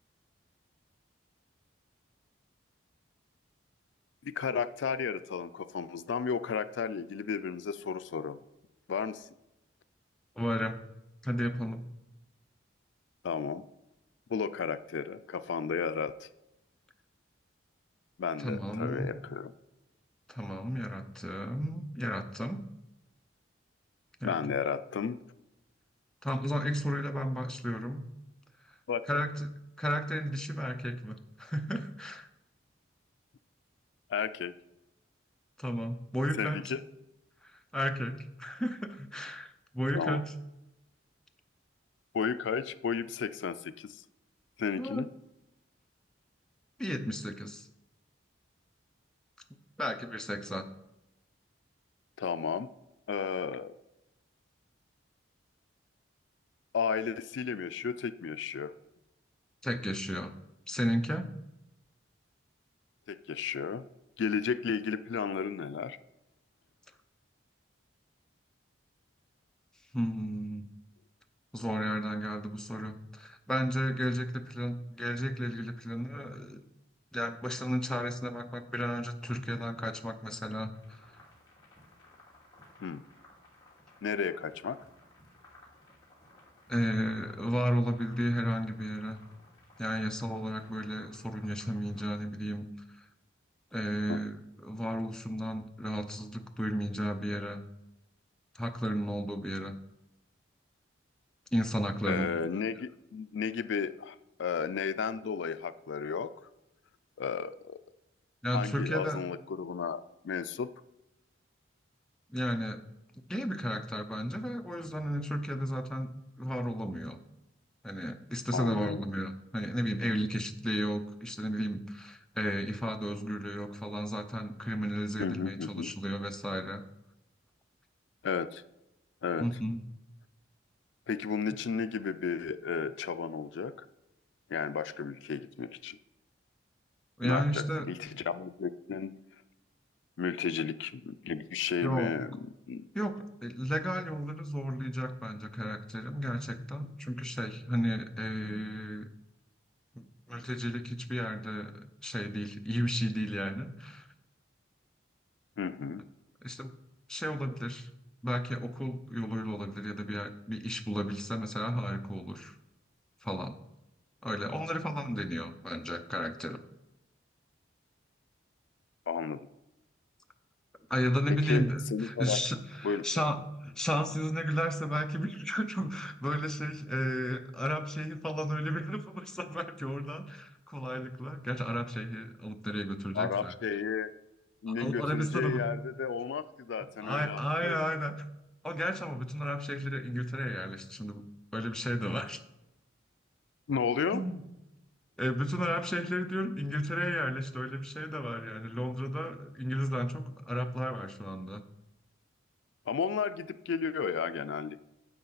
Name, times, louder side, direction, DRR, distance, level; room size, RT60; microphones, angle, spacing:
voice 1, 4.2-8.4 8.9-9.3 13.2-13.7 14.3-16.3 18.2-19.5 24.2-25.2 28.9-29.0 34.1-34.5 36.4-36.8 39.9-40.2 42.1-44.0 44.6-45.1 52.2-52.7 53.1-53.7 56.7-58.7 63.1-63.9 64.2-66.0 82.8-83.0 84.0-84.8 94.1-94.2 102.1-106.3 107.2-107.8 108.5-110.7 118.5-119.0 125.2-125.9 128.2-128.6 129.2-129.5 131.1-133.7 134.5-136.0 137.2-139.1 140.2-142.3 142.7-142.9 155.6-156.0 169.1-169.5 171.3-171.6 171.9-172.4 172.8-173.0 183.1-184.1 184.6-187.8 193.7-194.2 202.9-204.8, left 6 dB, 70° left, 14 dB, 0.4 m, -33 dB
voice 2, 10.4-10.9 11.2-11.8 18.4-19.1 20.3-22.6 24.2-24.4 26.2-28.1 29.1-32.3 35.6-36.7 37.4-40.3 44.8-45.1 46.8-47.7 49.8-50.7 59.6-60.3 60.7-61.3 69.9-70.7 71.5-76.6 77.1-81.1 86.7-89.2 89.8-92.7 92.9-93.1 93.7-97.7 98.5-99.8 101.5-102.3 102.6-102.7 108.4-109.2 112.3-112.8 113.3-116.1 116.4-117.2 117.8-126.8 129.4-129.8 137.2-137.9 141.8-142.1 142.9-149.1 149.9-154.1 156.4-156.7 157.1-157.9 158.2-162.5 163.2-163.6 164.2-166.6 170.9-183.5 184.8-185.7 187.0-188.3 188.6-191.2 191.5-192.4 194.1-194.4 195.2-201.7, equal, 5° left, 4 dB, 0.5 m, -33 dB
sound 1, 80.7-92.0, left 1 dB, 20° left, 2.3 m, -58 dB
9.7 x 7.1 x 3.9 m, 0.91 s
head